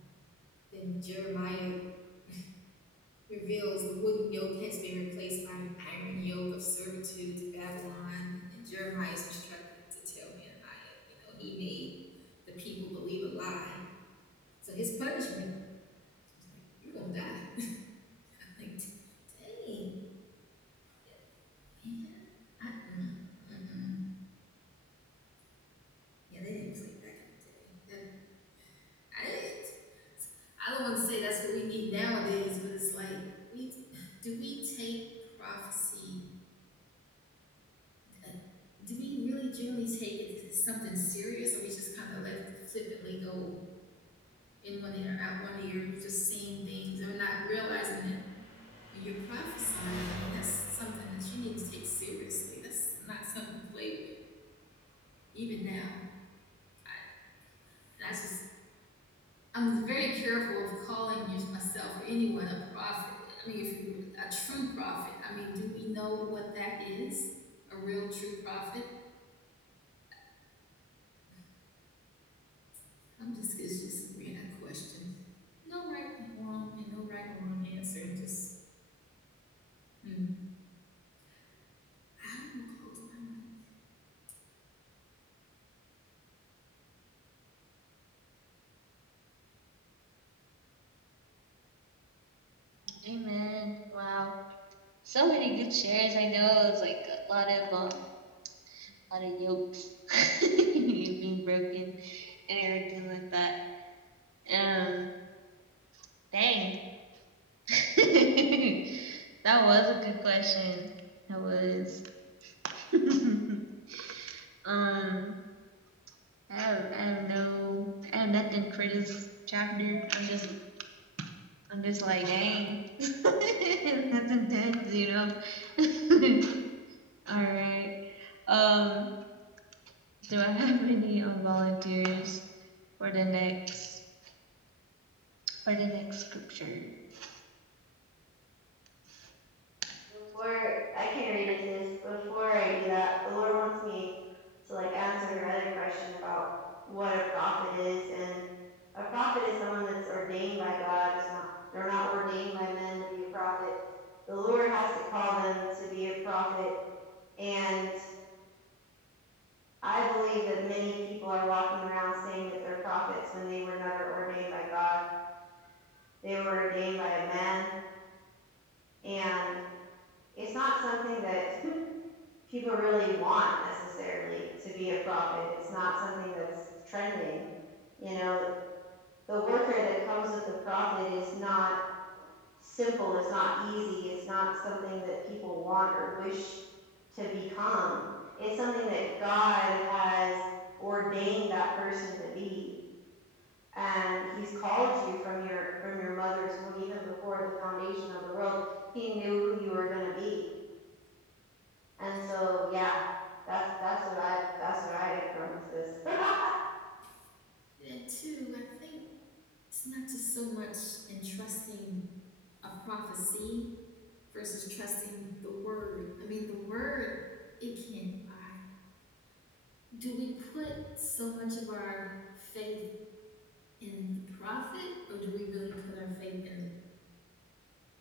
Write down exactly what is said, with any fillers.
Then Jeremiah reveals the wooden yoke has been replaced by an iron yoke of servitude to Babylon. And Jeremiah is instructed to tell Hananiah, you know, he made the people believe a lie. So his punishment was like, you're going to die. I'm like, dang. Man, I, uh, uh-uh. Yeah, they didn't play back in the day. That, I didn't. I don't want to say that's what we need nowadays, but it's like, we do we take prophecy, uh, do we really generally take it as something serious, or we just kind of let it flippantly go in one ear, out one ear, just seeing things, or not realizing that when you're prophesying, I mean, that's something that you need to take seriously. That's not something to play with, even now. I, that's just, I'm very careful of calling myself or anyone a prophet. I mean, if you're a true prophet, I mean, do we know what that is? A real true prophet? I'm just, it's just a random question. No right and wrong, and no right or wrong answer. Just, hmm. I'm gonna close my mic. Amen. Wow. So many good shares. I know it's like a lot of um, a lot of yokes being broken and everything like that. Um, dang. That was a good question. That was. um, I have, I have no, I have nothing for this chapter. I'm just. I'm just like, dang, that's intense, you know. All right. Um, do I have any um, volunteers for the next for the next scripture? Before I can read this, before I do that, the Lord wants me to like answer another question about what a prophet is, and a prophet is someone that's ordained by God. It's not. They're not ordained by men to be a prophet. The Lord has to call them to be a prophet. And I believe that many people are walking around saying that they're prophets when they were never ordained by God. They were ordained by a man. And it's not something that people really want necessarily to be a prophet. It's not something that's trending. You know, the warfare that comes with the prophet is not simple, it's not easy, it's not something that people want or wish to become. It's something that God has ordained that person to be. And he's called you from your from your mother's womb, even before the foundation of the world. He knew who you were going to be. And so, yeah, that's that's what I that's what I get from this. And two, I think it's not just so much in trusting a prophecy versus trusting the word. I mean, the word, it can't lie. Do we put so much of our faith in the prophet, or do we really put our faith in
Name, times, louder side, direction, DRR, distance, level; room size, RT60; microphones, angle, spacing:
voice 1, 0.7-1.8 2.3-2.5 3.3-11.9 12.5-13.8 14.6-15.5 16.4-17.7 18.4-18.9 19.3-20.0 21.0-21.2 21.8-22.2 22.6-24.0 26.3-28.1 28.6-28.7 29.1-29.6 30.0-30.1 30.6-35.0 35.4-36.2 38.0-38.4 38.8-42.4 42.7-43.6 44.6-48.2 48.9-54.2 55.3-56.0 56.8-57.0 58.0-58.4 59.5-67.2 67.7-68.9 73.2-75.1 75.6-78.4 80.0-80.3 81.3-81.4 82.2-83.5 207.8-209.0 209.7-212.0 212.6-213.7 214.3-217.2 217.6-218.6 219.9-222.1 222.4-222.9 223.8-226.7, left 2 dB, 55° left, -6 dB, 3.2 m, -38 dB
Engine, 43.6-61.7, equal, 30° left, 2.4 m, -52 dB
voice 2, 92.9-94.3 95.1-98.0 98.7-103.5 104.5-105.1 106.3-106.8 107.7-110.9 111.3-112.0 112.4-113.6 113.9-115.4 116.5-120.6 121.2-121.3 121.7-126.6 127.3-129.1 130.2-132.4 133.0-134.0 135.7-137.3 139.9-140.0, right 3 dB, 85° right, 6 dB, 1.0 m, -29 dB
voice 3, 140.1-144.1 144.7-146.4 146.9-148.4 148.9-151.5 151.7-153.7 154.3-156.7 157.4-158.0 159.8-165.0 166.2-167.7 169.0-169.6 170.4-171.7 172.5-176.5 176.8-177.4 178.0-178.5 179.3-181.7 182.2-182.3 182.6-186.5 187.1-190.3 190.8-192.7 193.8-198.5 198.9-200.4 202.0-203.0 203.5-206.6, left 1 dB, 5° left, -13 dB, 2.6 m, -32 dB
9.0 x 7.4 x 5.3 m, 1.4 s
head